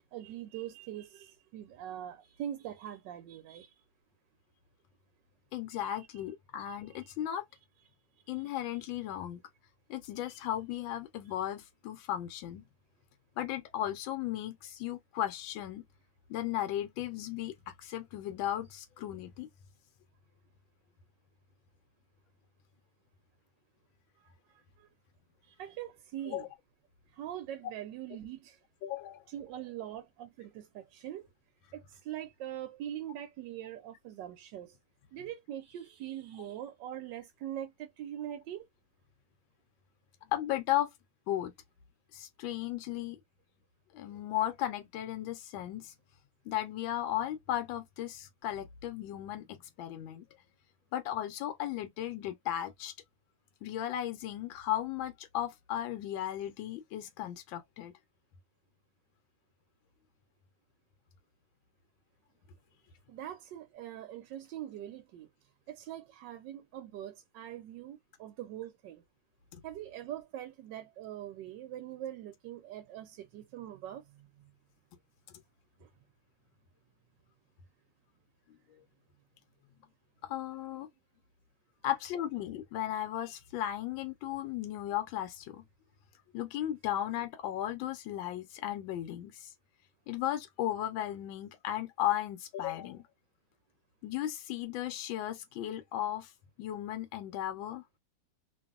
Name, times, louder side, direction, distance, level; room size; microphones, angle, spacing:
voice 1, 0.1-3.7 5.8-6.1 6.9-7.1 8.7-8.8 24.2-24.9 25.4-26.5 27.1-28.6 29.3-31.3 31.7-34.8 35.1-38.7 63.1-65.3 65.7-69.0 69.6-74.5 75.8-75.9, right 11 dB, 75° right, 1.2 m, -43 dB
voice 2, 5.5-7.4 8.3-9.4 9.9-12.7 13.4-15.8 16.3-19.5 26.2-26.5 28.8-29.2 40.2-40.9 41.3-41.5 42.1-43.2 43.9-45.9 46.4-50.2 50.9-52.9 53.6-57.9 69.5-69.6 80.2-80.9 81.8-85.7 86.3-89.5 90.1-93.0 94.0-96.3 96.6-97.8, left 12 dB, 85° left, 1.4 m, -35 dB
2.9 x 2.6 x 2.3 m
omnidirectional pair, 2.1 m